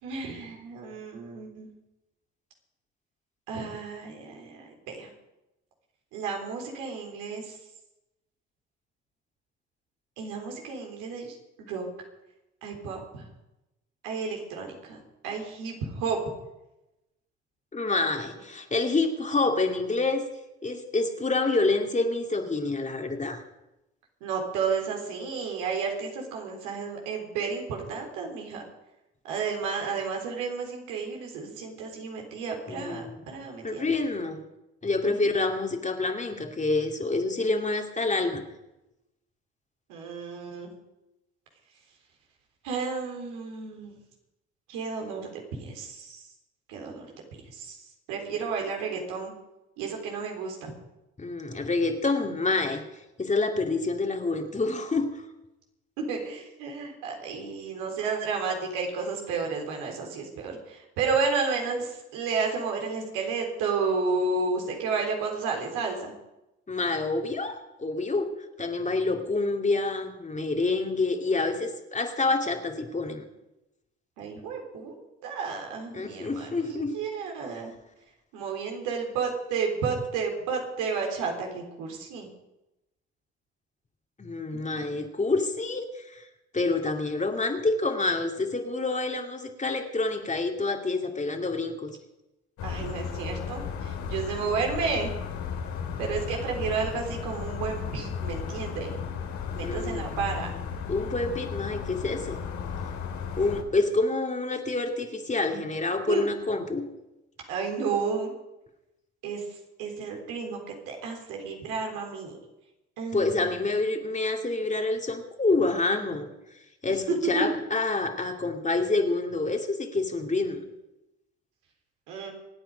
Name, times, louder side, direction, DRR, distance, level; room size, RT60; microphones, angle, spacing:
voice 1, 0.0-1.7 3.5-5.1 6.1-7.6 10.2-11.9 12.6-13.3 14.0-16.2 24.2-28.6 29.3-33.9 35.0-35.3 39.9-40.7 42.6-44.0 44.7-46.3 46.7-47.1 47.5-49.3 49.8-50.7 56.1-66.1 74.2-77.7 78.3-82.3 84.5-85.0 92.6-95.1 96.0-99.0 99.5-100.6 106.1-106.2 107.5-108.3 109.2-110.6 110.9-112.4 113.0-113.5 117.2-117.5 122.1-122.3, right 5 dB, 70° right, 1 dB, 3.9 m, -32 dB
voice 2, 17.7-20.3 20.6-23.4 32.7-33.3 33.6-34.4 34.8-38.4 51.2-52.8 53.2-55.2 66.7-73.2 75.9-76.9 84.2-86.3 86.5-92.0 99.6-100.2 100.9-102.4 103.4-106.9 113.1-116.3 116.8-120.6, left 3 dB, 25° left, 4 dB, 2.5 m, -27 dB
sound 1, 92.6-103.6, left 7 dB, 60° left, 2.6 m, -34 dB
26.5 x 9.0 x 5.2 m, 0.94 s
hypercardioid pair, 60°, 32 cm